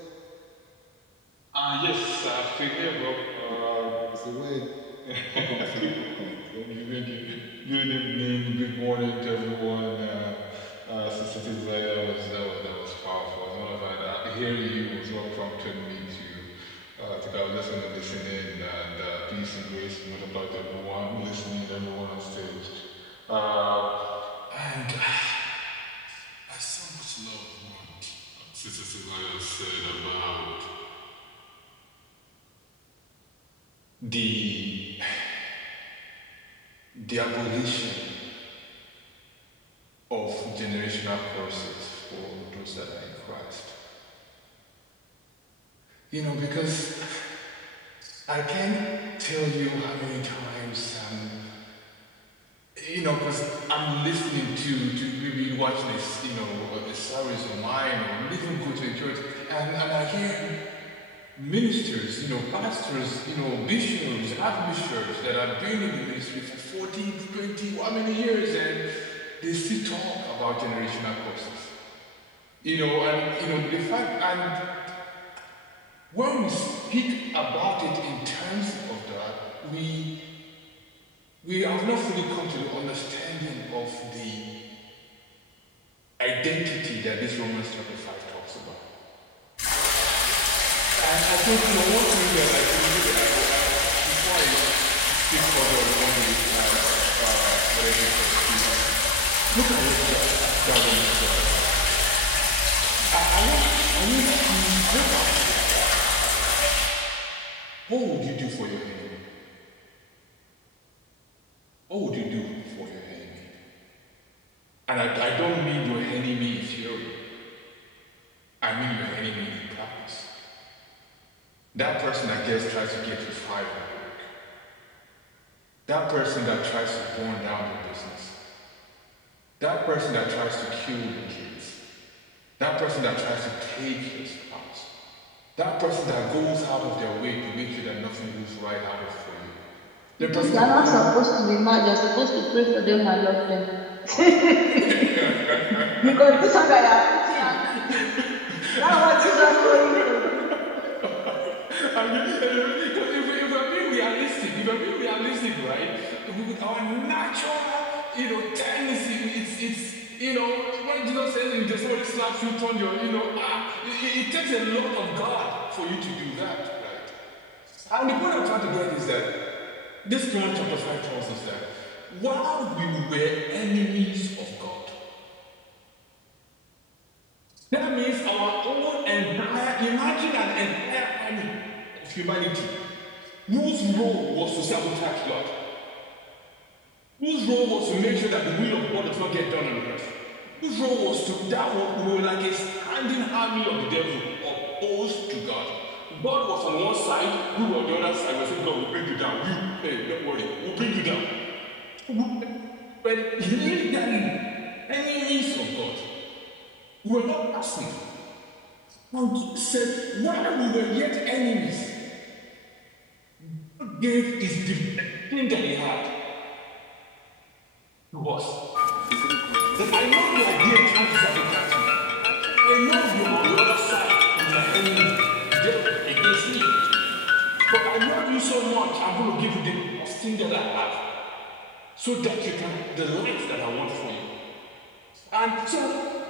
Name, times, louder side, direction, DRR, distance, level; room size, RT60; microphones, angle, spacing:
voice 1, 1.5-4.0 5.1-5.5 5.8-5.9 6.5-7.3 7.6-24.1 24.5-25.5 26.5-28.1 28.5-30.5 34.0-34.7 35.0-35.6 36.9-38.1 40.1-43.6 46.1-47.4 48.1-48.8 49.2-51.6 52.8-53.4 53.7-60.5 61.4-71.7 72.6-74.5 76.1-79.3 79.6-80.0 81.4-84.4 86.2-88.8 91.0-94.6 95.1-98.7 99.5-102.0 102.9-106.0 107.9-109.1 111.9-113.4 114.9-117.0 118.6-120.3 121.7-124.3 125.9-128.3 129.6-131.8 132.6-134.9 135.6-139.5 140.2-141.1 144.1-144.2 144.9-146.1 147.3-150.0 150.8-151.1 151.7-159.9 160.2-167.0 167.9-169.2 170.0-174.9 177.7-181.5 182.0-182.7 183.5-185.5 187.2-190.1 190.6-201.2 202.1-202.3 203.0-204.3 204.9-206.0 207.0-208.0 209.1-211.9 213.4-213.5 213.8-214.9 215.3-216.0 218.1-218.6 219.8-221.9 222.6-225.1 225.5-226.7 227.7-230.9 232.0-234.2 235.3-236.0, equal, 45° right, -5 dB, 2.4 m, -27 dB
voice 2, 4.1-4.6 5.3-6.3 144.8-145.5 148.9-149.8 150.7-151.9, right 2 dB, 80° right, -1 dB, 1.5 m, -31 dB
sound 1, 89.6-106.9, left 3 dB, 60° left, 3.8 m, -23 dB
voice 3, 140.2-143.7 144.0-145.1 146.0-148.1 148.8-150.5, left 1 dB, 10° right, -6 dB, 1.8 m, -19 dB
sound 2, 218.7-228.2, left 7 dB, 85° left, 0.5 m, -22 dB
24.5 x 11.5 x 2.9 m, 2.9 s
head